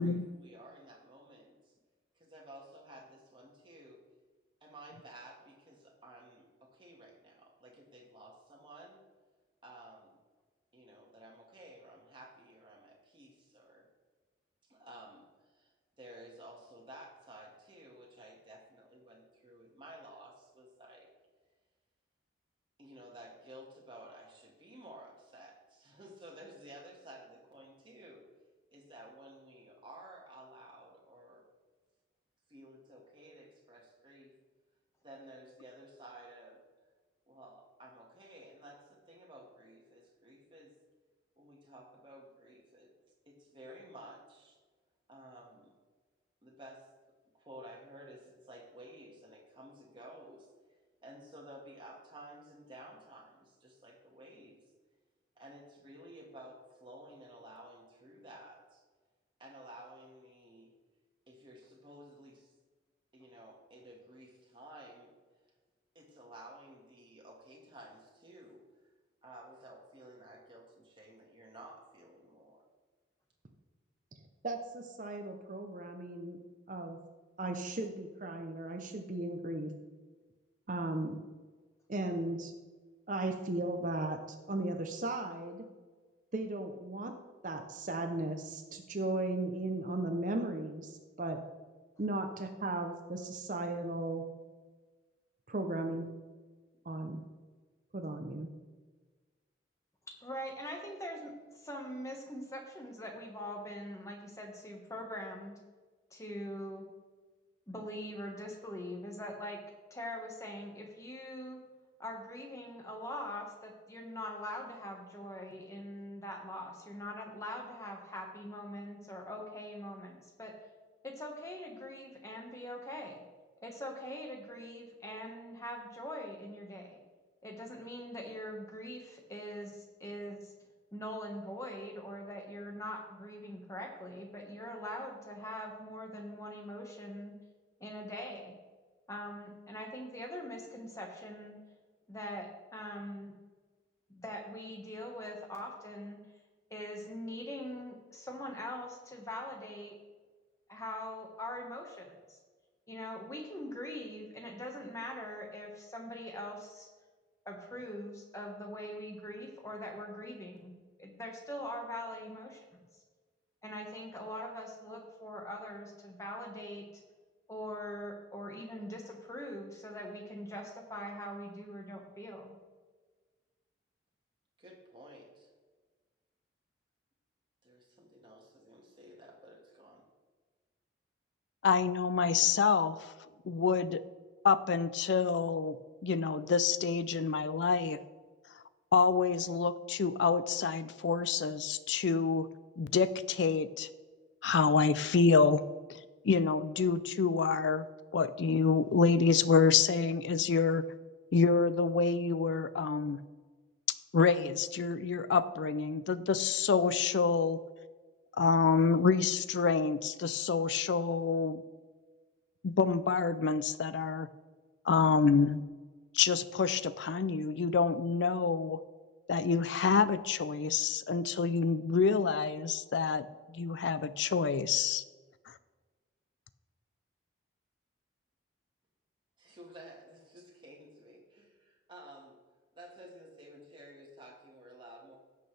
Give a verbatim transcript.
break who we are in that moment. 'Cause I've also had this one too. Am I bad because I'm okay right now? Like, if they've lost someone, um, you know, that I'm okay or I'm happy or I'm at peace or um, there is also that side too, which I definitely went through with my loss, was like, you know, that guilt about I should be more upset. So there's the other side of the coin too, is that when we are allowed or feel it's okay to express grief, then there's the other side of, well, I'm okay. And that's the thing about grief, is grief is, when we talk about grief, it's it's very much, um, the best quote I heard is, it's like waves and it comes and goes. And so there'll be up times and down times, just like the waves. And it's really about flowing and allowing through that, and allowing the, if you're supposedly, you know, in a grief time, it's allowing the okay times too, uh, without feeling that guilt and shame that you're not feeling more. That societal programming of I should be crying or I should be in grief. Um, and I feel that on the other side, they don't want that sadness to join in on the memories, but not to have the societal programming on put on you. Right. And I think there's some misconceptions that we've all been, like you said, Sue, programmed to believe or disbelieve. Is that, like Tara was saying, if you are grieving a loss, that you're not allowed to have joy in that loss. You're not allowed to have happy moments or okay moments. But it's okay to grieve and be okay. It's okay to grieve and have joy in your day. It doesn't mean that your grief is is null and void, or that you're not grieving correctly, but you're allowed to have more than one emotion in a day. Um, and I think the other misconception that um, that we deal with often is needing someone else to validate how our emotions. You know, we can grieve, and it doesn't matter if somebody else approves of the way we grieve or that we're grieving. It, they're still our valid emotions. And I think a lot of us look for others to validate or or even disapprove so that we can justify how we do or don't feel. Good point. There's something else I was going to say that, but it's gone. I know myself would, up until, you know, this stage in my life, always look to outside forces to dictate how I feel, you know, due to our, what you ladies were saying is your, your, the way you were, um, raised, your, your upbringing, the, the social, um, restraints, the social bombardments that are, um, just pushed upon you. You don't know that you have a choice until you realize that you have a choice. This just came to me. Um, that's what I was going to say when Terry was talking. We're allowed more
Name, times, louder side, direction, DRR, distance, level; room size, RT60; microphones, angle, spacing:
voice 1, 0.0-1.7 2.2-4.0 4.6-9.0 9.6-10.2 10.7-13.9 14.7-21.1 22.8-28.3 28.7-31.5 32.5-34.3 35.0-36.6 37.3-40.7 41.4-42.9 43.3-44.6 45.1-45.8 46.4-46.9 47.3-50.5 51.0-54.6 55.4-58.8 59.4-60.7 61.3-62.5 63.1-65.1 66.0-68.6 69.2-72.6 174.6-175.5 177.6-180.0 229.4-232.4 232.7-235.2, right 1 dB, 25° right, -2 dB, 1.8 m, -53 dB
voice 2, 74.1-76.4 76.7-77.0 77.4-79.7 80.7-81.2 81.9-82.5 83.1-85.7 86.3-91.4 92.0-94.3 95.5-96.1 96.8-97.2 97.9-98.6, right 2 dB, 45° right, 6 dB, 0.7 m, -36 dB
voice 3, 100.2-105.6 106.1-106.8 107.7-109.6 109.9-111.6 112.0-120.5 121.0-123.2 123.6-127.0 127.4-130.5 130.9-137.3 137.8-138.6 139.1-141.6 142.1-143.3 144.1-146.2 146.7-149.9 150.7-152.4 152.9-156.9 157.4-162.8 163.6-166.8 167.5-172.6, left 1 dB, 15° left, 1 dB, 1.5 m, -43 dB
voice 4, 181.6-183.1 183.5-184.0 184.4-188.0 188.9-192.5 192.8-193.9 194.4-195.7 196.2-197.8 198.1-200.8 201.3-203.2 204.1-207.6 208.4-211.6 212.6-214.3 214.9-215.6 216.1-218.8 219.3-225.0, left 5 dB, 75° left, 15 dB, 0.4 m, -27 dB
16.0 x 6.7 x 3.4 m, 1.3 s
head